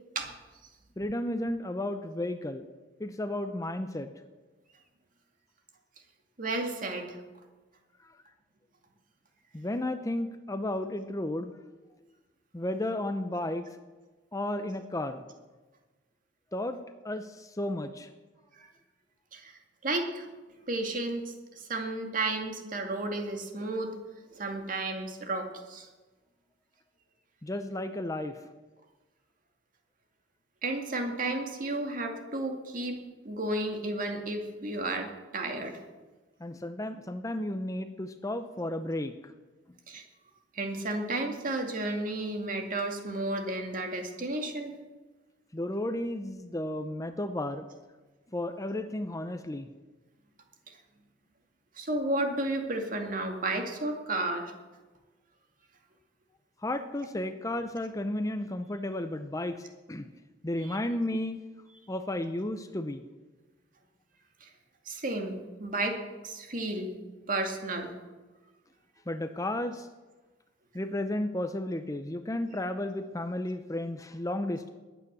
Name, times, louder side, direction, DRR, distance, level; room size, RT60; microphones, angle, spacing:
voice 1, 1.0-2.7 3.0-4.1 8.0-8.2 9.5-11.5 12.5-13.7 14.3-15.2 16.5-16.8 17.0-18.1 27.4-28.4 36.4-39.3 45.5-47.7 48.3-49.7 56.6-60.1 60.4-61.4 61.9-63.0 69.1-69.9 70.7-74.7, left 1 dB, 20° left, 9 dB, 0.7 m, -33 dB
voice 2, 6.4-7.2 18.6-18.7 19.3-19.5 19.8-20.3 20.7-24.0 24.3-25.9 30.6-33.0 33.2-35.1 35.3-35.7 39.9-40.0 40.5-44.7 51.8-54.5 60.7-60.8 64.4-64.5 64.9-66.0 66.2-67.0 67.3-67.9, right 2 dB, 45° right, 3 dB, 2.3 m, -32 dB
21.0 x 9.3 x 6.8 m, 1.3 s
head